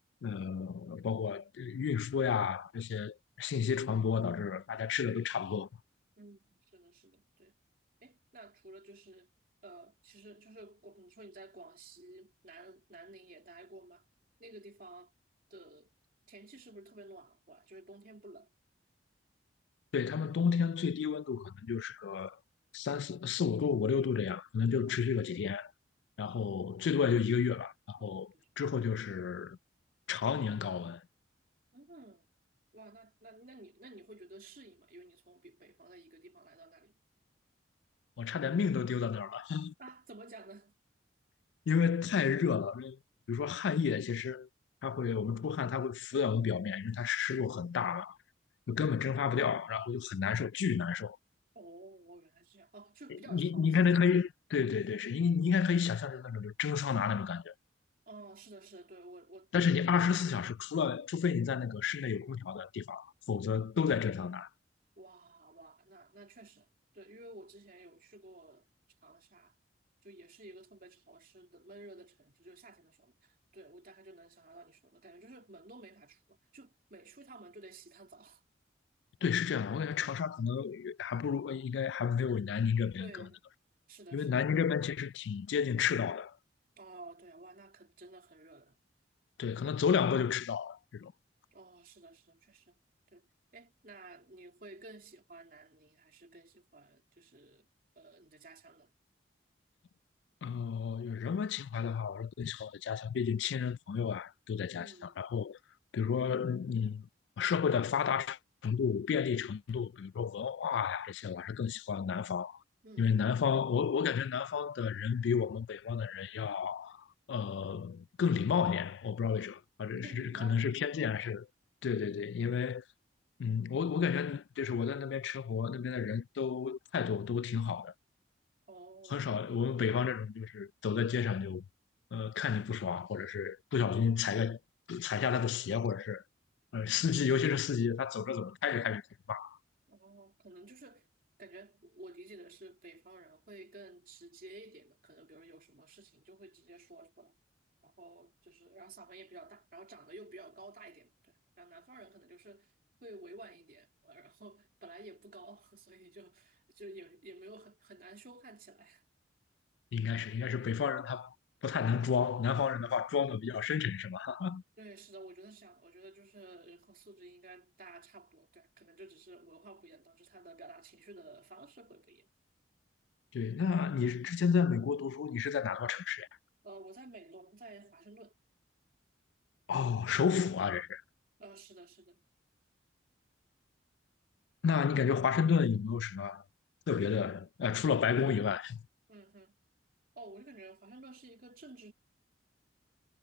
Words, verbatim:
呃，包括呃运输呀这些信息传播，导致大家吃的都差不多。嗯，是的，是的，对。哎，那除了就是呃，其实就是广，你说你在广西南南宁也待过吗？那个地方的天气是不是特别暖和啊就是冬天不冷？对，他们冬天最低温度可能就是个三四四五度、五六度这样，可能就持续个几天，然后最多也就一个月吧，然后之后就是常年高温。嗯，哇，那那那你那你会觉得适应吗？因为你从北北方的一个地方来到那里我差点命都丢到那儿了，啊，怎么讲呢？因为太热了。比如说汗液，其实它会，我们出汗，它会浮在我们表面，因为它湿度很大嘛，就根本蒸发不掉，然后就很难受，巨难受。哦，原来是这样，哦，就比较你你看，潮湿。这可以，对对对，是，你你应该可以想象成那种就蒸桑拿那种感觉。哦，是的，是的，对，我我但是你二十四小时，除了除非你在那个室内有空调的地方，否则都在蒸桑拿。哇哇，那那确实，对，因为我之前有去过长沙，就也是一个特别潮湿的闷热的城市，就夏天的时候嘛，对我大概就能想象到你说的感觉，就是门都没法出，就每出一趟门就得洗一趟澡。对，是这样的。我感觉长沙可能还不如，应该还没有南宁这边更那对，个，是的，因为是的，南宁这边其实挺接近赤道的。哦，对，哇，那可真的很热的。对，可能走两步就赤道了这种。哦，是的，是的，确实，对，哎，那你会更喜欢南宁，还是更喜欢就是呃你的家乡呢？呃，有人文情怀的话，我是更喜欢我的家乡，毕竟亲人朋友啊都在家乡。嗯然后，比如说，嗯，社会的发达程度、便利程度，比如说文化呀这些，我还是更喜欢南方，因为嗯南方，我我感觉南方的人比我们北方的人要，呃，更礼貌一点。我不知道为什么，或者是可能是啊，偏见，还是对对对，因为嗯，我我感觉就是我在那边生活，那边的人都态度都挺好的。很哦，少，我们北方这种就是走在街上就，呃，看你不爽，或者是不小心踩个踩下他的鞋，或者是，呃，司机，尤其是司机，他走着走着开着开着开始骂。哦，可能就是感觉我理解的是北方人会更直接一点的，可能比如有什么事情就会直接说出来，然后就是然后嗓门也比较大，然后长得又比较高大一点，对，然后南方人可能就是会委婉一点，呃然后本来也不高，所以就就也也没有很很难凶悍起来。应该是应该是北方人他不太能装，南方人的话装的比较深沉，是吧？对，是的，我觉得是这样，我觉得就是人口素质应该大家差不多，对，可能就只是文化不一样，导致他的表达情绪的方式会不一样。对，那你是之前在美国读书，你是在哪座城市呀？呃，我在美东，在华盛顿。哦，首府啊，这是。呃，是的，是的。那你感觉华盛顿有没有什么特别的？呃，除了白宫以外，嗯哼，哦，我就感觉华盛顿是一个政治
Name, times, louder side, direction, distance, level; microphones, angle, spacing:
voice 1, 0.2-5.7 19.9-22.4 22.7-25.7 26.2-28.3 28.6-29.6 30.1-31.0 38.2-39.7 41.7-43.0 43.3-44.5 44.8-48.2 48.7-51.2 53.1-57.5 59.5-64.5 79.2-83.3 84.1-86.3 89.4-91.1 100.4-104.9 105.2-105.6 105.9-107.0 107.4-112.6 113.0-121.5 121.8-122.8 123.4-127.9 129.1-131.6 132.1-134.6 134.9-136.2 136.7-139.0 139.3-139.6 159.9-161.3 161.6-164.6 173.3-176.3 179.7-181.0 184.6-186.4 186.9-188.8, left 7 dB, 75° left, 0.3 m, -32 dB
voice 2, 6.2-7.6 8.0-9.3 9.6-14.1 14.4-15.1 15.5-15.9 16.3-18.5 24.8-25.3 28.0-28.5 31.7-32.3 32.7-37.0 39.8-40.8 51.5-54.1 58.1-59.8 65.0-66.7 66.9-68.7 69.0-69.5 70.0-78.4 83.0-83.4 83.9-84.6 86.8-88.8 91.5-92.8 93.1-93.3 93.5-97.7 97.9-98.9 104.7-105.2 112.8-113.1 119.9-120.9 128.7-129.2 137.3-137.4 139.9-141.1 141.4-147.3 147.8-152.7 153.0-159.0 164.8-172.3 176.6-178.3 181.4-182.2 189.1-189.6 190.1-191.9, right 2 dB, 50° right, 2.8 m, -53 dB
head